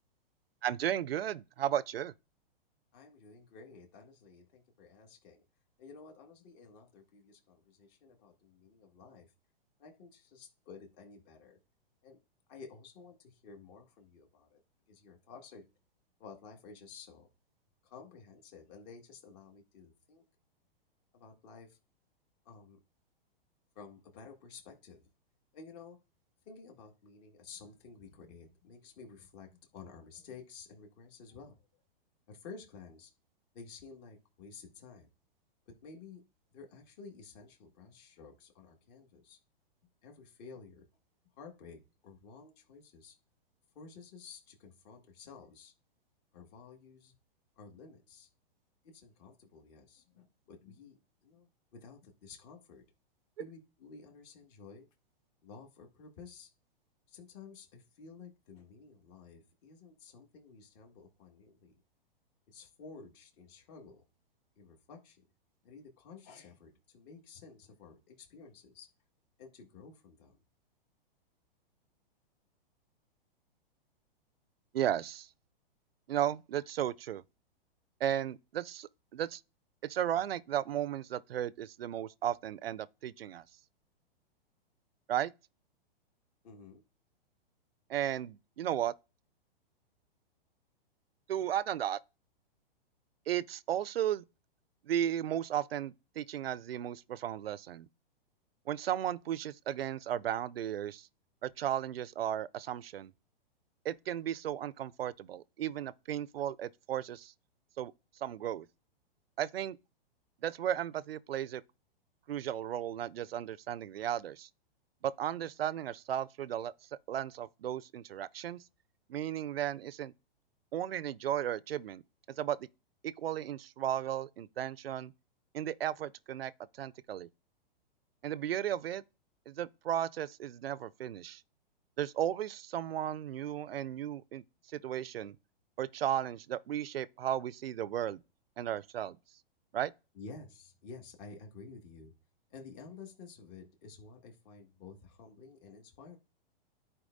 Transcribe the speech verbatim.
I'm doing good. How about you? I'm doing great, honestly. Thank you for asking. And you know what? Honestly, I loved our previous conversation about the meaning of life. And I can just put it any better. And I also want to hear more from you about it because your thoughts are, about life are just so comprehensive and they just allow me to think about life um, from a better perspective. And you know, thinking about meaning as something we create makes me reflect on our mistakes and regrets as well. At first glance, they seem like wasted time, but maybe they're actually essential brushstrokes on our canvas. Every failure, heartbreak, or wrong choices forces us to confront ourselves, our values, our limits. It's uncomfortable, yes, but we, you know, without the discomfort, could we truly understand joy, love, or purpose? Sometimes I feel like the meaning of life isn't something we stumble upon neatly. It's forged in struggle, in reflection, and in the conscious effort to make sense of our experiences and to grow from them. Yes. You know, that's so true. And that's that's it's ironic that moments that hurt is the most often end up teaching us, right? Hmm. And you know what? To add on that, it's also the most often teaching us the most profound lesson. When someone pushes against our boundaries or challenges our assumption, it can be so uncomfortable, even a painful. It forces so some growth. I think that's where empathy plays a crucial role, not just understanding the others, but understanding ourselves through the le- lens of those interactions. Meaning then isn't only in the joy or achievement; it's about the equally in struggle, in tension, in the effort to connect authentically. And the beauty of it is that process is never finished. There's always someone new and new in situation or challenge that reshape how we see the world and ourselves. Right? Yes, yes, I agree with you. And the endlessness of it is what I find both humbling and inspiring.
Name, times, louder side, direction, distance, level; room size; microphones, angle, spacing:
voice 1, 0.6-2.1 74.7-75.3 76.1-77.2 78.0-79.4 79.8-83.4 85.1-85.3 87.9-88.9 91.3-92.0 93.3-94.2 94.8-97.9 98.7-101.1 101.4-103.1 103.8-107.3 107.8-107.9 108.2-108.7 109.4-109.8 110.4-111.6 112.3-114.5 115.0-118.6 119.1-120.1 120.7-122.0 122.3-122.7 123.0-125.1 125.5-126.5 126.8-127.3 128.2-129.0 129.5-131.4 132.0-135.4 135.8-138.2 138.6-139.2 139.7-139.9, right 11 dB, 80° right, 0.5 m, -35 dB
voice 2, 2.9-5.4 5.8-9.3 9.8-11.6 12.0-12.2 12.5-14.6 14.9-15.7 16.2-17.3 17.8-20.2 21.1-21.8 22.5-22.8 23.8-25.0 25.5-26.0 26.5-31.6 32.3-33.1 33.5-35.1 35.7-36.2 36.5-39.4 40.0-40.8 41.4-43.2 43.8-45.7 46.3-47.1 47.6-48.3 48.8-52.8 53.4-54.9 55.4-56.5 57.1-61.8 62.5-64.0 64.6-65.2 65.6-68.9 69.4-70.4 86.4-86.8 140.2-142.1 142.5-146.2, left 5 dB, 45° left, 1.9 m, -52 dB
13.5 x 4.6 x 2.6 m
hypercardioid pair, 120°, 29 cm